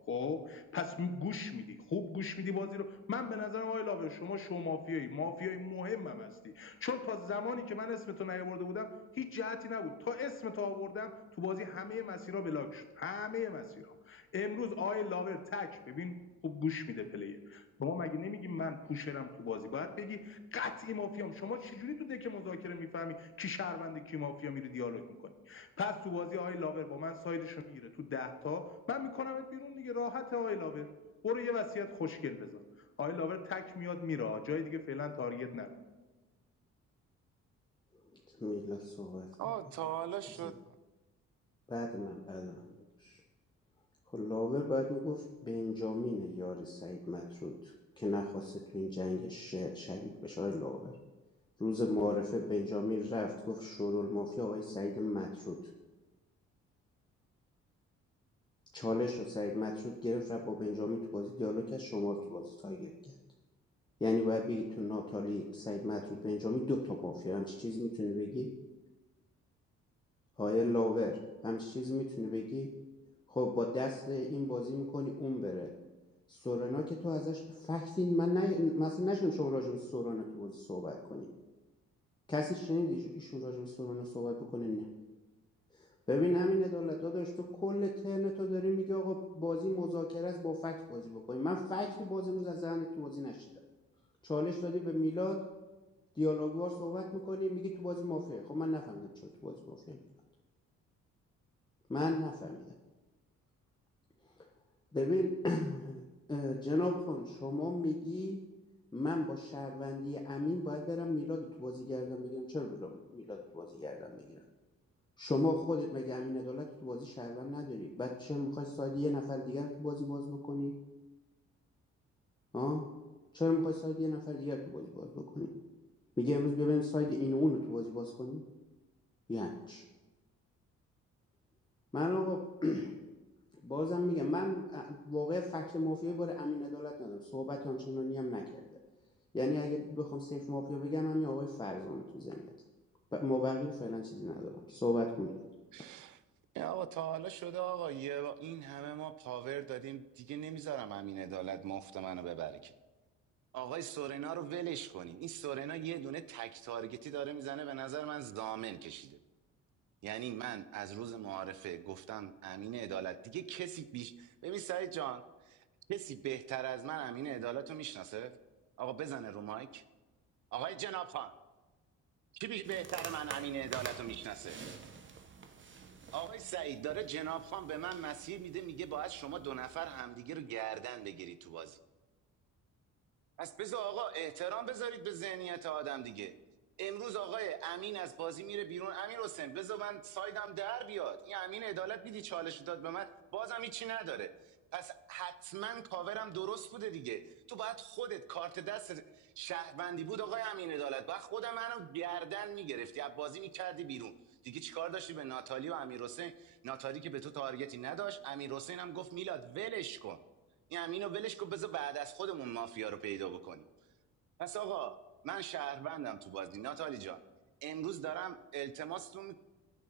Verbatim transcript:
خب پس گوش میدی، خوب گوش میدی بازی رو. من به نظرم آقای لاور شما شو مافیایی، مافیایی مهمم هستی، چون تا زمانی که من اسم تو نیاورده بودم هیچ جهتی نبود، تا اسم تو آوردم تو بازی همه مسیرها بلاک شد، همه مسیرها. امروز آقای لاور تک ببین خوب گوش میده پلیر. شما مگه نمیگی من پوشرم تو بازی؟ باید بگی قطعی مافیام. شما چجوری تو دک مذاکره میفهمی کی شهرونده کی مافیا میری دیالوگ میکنی؟ پس تو بازی آقای لاور با من سایدشو میگیره تو ده تا، من میکنمت بیرون دیگه، راحت. آقای لاور برو یه وصیت خوشگل بذار. آقای لاور تک میاد میره، جای دیگه فعلا تارگت نکن. میلا صحبت آه تا حالا شد بعد من بعد من خب لاور باید میگفت بنجامین یار سعید مطرود که نخواسته تو این جنگ شریک بشه. آقای لاور روز معارفه بنجامین رفت گفت شورالمافیا آقای سعید مطرود، چالش رو سعید مطرود گرفت رفت با بنجامین تو بازی دیالوگ کرد، شما تو بازی تارگت کرد. یعنی باید بگید تو ناتالی سعید مطرود بنجامین دو تا مافیا، همچین چیزی میتونی بگی؟ آقای لاور همچین چیزی میتونی بگی؟ خب با دست این بازی میکنی اون بره. سورنا که تو ازش فکتی من نه مثلا نشون شما راجع به سورنا تو بازی صحبت کنی. کسی شنید ایشون راجع به سورنا صحبت بکنه؟ نه. ببین همین عدالت داداش تو کل ترن تو داری میگه آقا بازی مذاکره است با فکت بازی بکنی. من فکتی بازی روز از ذهن تو بازی نشیدم. چالش دادی به میلاد دیالوگوار صحبت میکنی میگی تو بازی مافیا. خب من نفهمیدم چرا تو بازی مافیا میاد. من نفهمیدم. ببین جناب خان شما میگی من با شهروندی امین باید برم میلاد تو بازی گردم بگیرم. چرا برم میلاد تو بازی گردم بگیرم؟ شما خودت مگه امین عدالت تو بازی شهروند نداری؟ بعد چرا میخوای ساید یه نفر دیگر تو بازی باز بکنی؟ ها؟ چرا میخوای ساید یه نفر دیگر تو بازی باز بکنی؟ میگه امروز ببینیم ساید این و اون رو تو بازی باز کنی؟ یعنی من آقا بازم میگم من واقعا فکر مافیا باره امین عدالت ندارم، صحبت همچنانی هم نکرده. یعنی اگه بخوام سیف مافیا بگم همین آقای فرزانه تو ذهنت، ما بقیه فعلا چیزی ندارم. صحبت کنید. آقا تا حالا شده آقا این همه ما پاور دادیم دیگه، نمیذارم امین عدالت مفت منو ببره که. آقای سورنا رو ولش کنیم. این سورنا یه دونه تک تارگتی داره میزنه، به نظر من ضامن کشیده. یعنی من از روز معارفه گفتم امین عدالت دیگه کسی بیش ببین سعید جان کسی بهتر از من امین عدالت رو میشناسه؟ آقا بزنه رو مایک. آقای جناب خان کی بیش بهتر من امین عدالت رو میشناسه؟ آقای سعید داره جناب خان به من مسیر میده، میگه باید شما دو نفر همدیگه رو گردن بگیرید تو بازی. پس بذار آقا احترام بذارید به ذهنیت آدم دیگه. امروز آقای امین از بازی میره بیرون. امین حسین بذار من سایدم در بیاد. این امین عدالت دیدی چالش داد به من، بازم هیچی نداره. پس حتما کاورم درست بوده دیگه. تو باید خودت کارت دست شهروندی بود آقای امین عدالت، باید خود منو گردن میگرفتی، از بازی میکردی بیرون دیگه. چیکار داشتی به ناتالی و امیر حسین؟ ناتالی که به تو تارگتی نداشت، امیر حسین هم گفت میلاد ولش کن، این امینو ولش کن، بذار بعد از خودمون مافیا رو پیدا بکنیم. پس آقا من شهروندم تو بازی. ناتالی جان امروز دارم التماستون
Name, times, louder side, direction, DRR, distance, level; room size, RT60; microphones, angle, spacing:
voice 1, 0.1-17.4 17.8-30.9 31.2-32.6 33.0-35.7, left 5 dB, 45° left, 8 dB, 1.2 m, -38 dB
voice 2, 38.4-39.3 41.7-43.2 44.1-50.9 51.6-55.6 58.7-63.1 64.0-68.5 70.4-71.2 71.4-72.7 73.3-75.7 76.3-81.3 82.3-84.8 86.1-87.3 87.6-93.4 94.2-95.4 96.1-99.1 99.4-100.0 101.9-102.7 104.9-106.0 106.3-108.4 108.9-114.4 115.2-120.7 122.5-122.8 123.3-125.5 126.2-128.4 129.3-129.8 131.9-132.9 133.6-138.4 139.3-142.4 143.1-145.3, left 2 dB, 15° left, 1 dB, 1.1 m, -35 dB
voice 3, 39.4-40.5 145.7-146.2 146.5-152.7 153.5-159.2 160.0-165.6 165.9-168.4 168.8-169.8 170.5-171.3 172.4-174.6 176.1-181.8 183.4-186.3 186.8-194.3 194.7-197.2 197.5-204.1 204.4-210.2 210.7-213.6 214.4-215.0 215.2-217.2 217.6-219.4, right 12 dB, 75° right, 15 dB, 0.7 m, -40 dB
sound 1, 172.6-180.0, right 5 dB, 40° right, 1.1 m, -49 dB
15.0 x 8.6 x 4.3 m, 1.2 s
cardioid pair, 90°, 30 cm